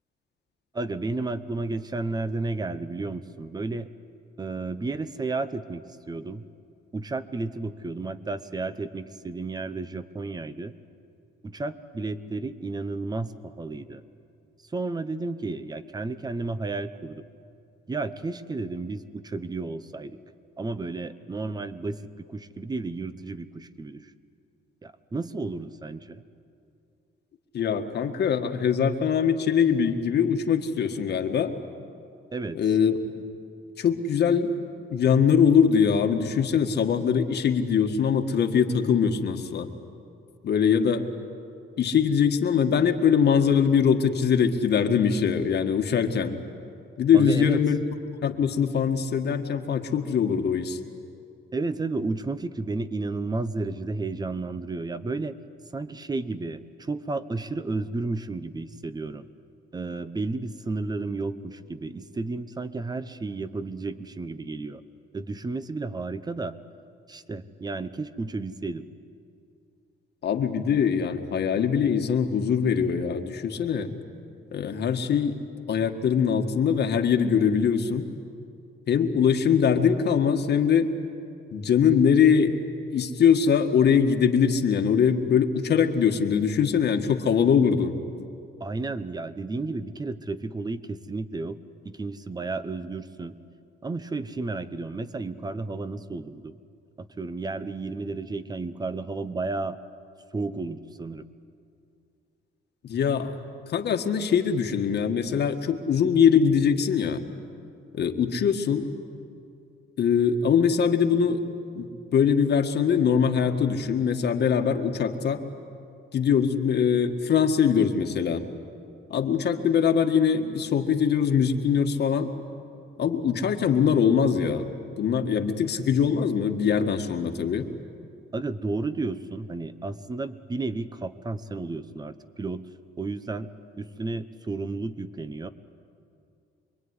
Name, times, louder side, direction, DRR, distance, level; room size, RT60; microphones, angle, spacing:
voice 1, 0.7-3.9 4.4-6.4 6.9-10.7 11.4-14.0 14.6-17.2 17.9-20.2 20.6-24.1 24.8-26.2 32.3-32.6 47.1-47.6 51.5-55.3 55.7-59.2 59.7-64.8 65.1-66.6 67.1-68.8 88.6-91.6 91.8-93.4 93.8-96.6 97.0-99.8 100.3-101.2 128.3-132.7 133.0-133.5 133.8-135.5, right 3 dB, 20° right, 13 dB, 1.0 m, -32 dB
voice 2, 27.5-31.5 32.6-32.9 33.8-34.5 34.9-39.7 40.4-41.0 41.8-46.4 47.0-47.8 48.2-50.8 70.2-73.9 74.5-75.4 75.7-78.1 78.9-80.9 81.5-82.5 82.9-87.9 102.8-103.3 103.7-107.2 107.9-108.9 110.0-111.4 111.8-115.4 116.1-118.4 119.1-122.3 123.0-124.7 125.0-127.7, left 7 dB, 55° left, 5 dB, 1.7 m, -22 dB
26.5 x 22.5 x 9.7 m, 2.5 s
cardioid pair, 130°, 20 cm